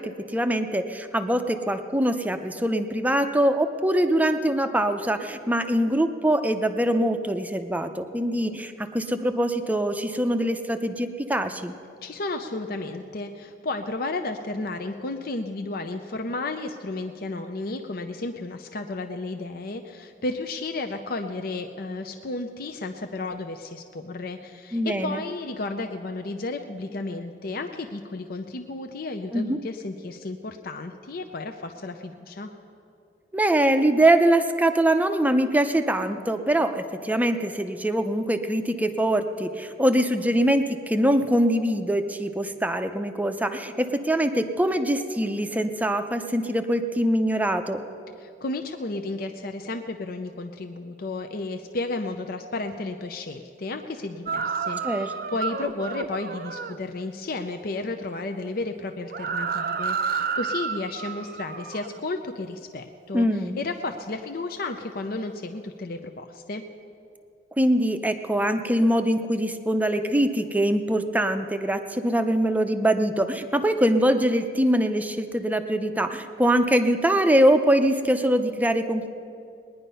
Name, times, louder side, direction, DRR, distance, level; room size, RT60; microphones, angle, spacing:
voice 1, 0.0-11.7 24.7-25.2 29.3-29.6 33.3-47.8 54.8-55.1 63.1-63.6 67.6-79.1, right 1 dB, 10° right, 7 dB, 0.6 m, -23 dB
voice 2, 12.0-32.5 48.2-63.3 63.6-66.6, left 2 dB, 50° left, 6 dB, 0.6 m, -33 dB
sound 1, 54.3-56.8 59.1-62.0, right 5 dB, 50° right, 0.6 m, -30 dB
20.0 x 10.0 x 5.5 m, 2.5 s
head